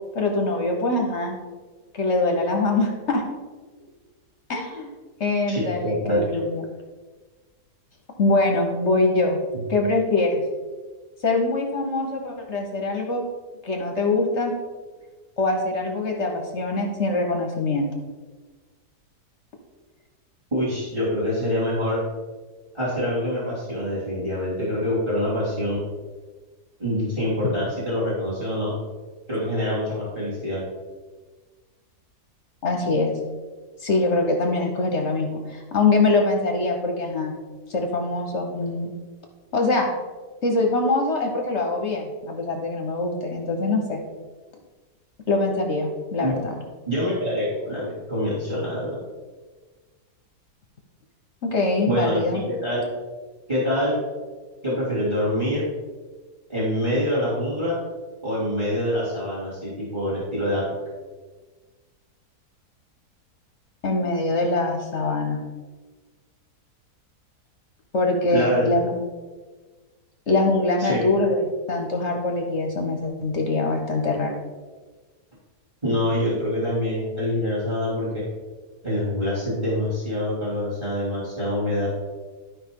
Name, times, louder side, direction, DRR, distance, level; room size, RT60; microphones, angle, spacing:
voice 1, 0.1-1.4 1.9-3.2 4.5-4.9 5.2-6.6 8.2-9.4 9.7-10.4 11.2-13.2 13.6-14.5 15.4-17.9 32.6-33.1 33.8-37.3 37.7-38.9 39.5-39.9 40.4-44.0 45.3-46.5 51.4-52.4 63.8-65.4 67.9-68.9 70.3-74.4, left 2 dB, 45° left, 2 dB, 1.3 m, -23 dB
voice 2, 5.5-6.2 20.5-22.0 22.7-25.8 26.8-28.7 29.3-30.6 46.2-46.4 46.8-49.0 51.9-52.8 53.5-53.9 54.6-55.6 56.5-57.7 58.2-60.6 68.3-68.6 70.8-71.0 75.8-78.1 78.8-81.9, left 1 dB, 15° right, -8 dB, 2.7 m, -25 dB
12.5 x 5.3 x 3.7 m, 1.3 s
omnidirectional pair, 1.8 m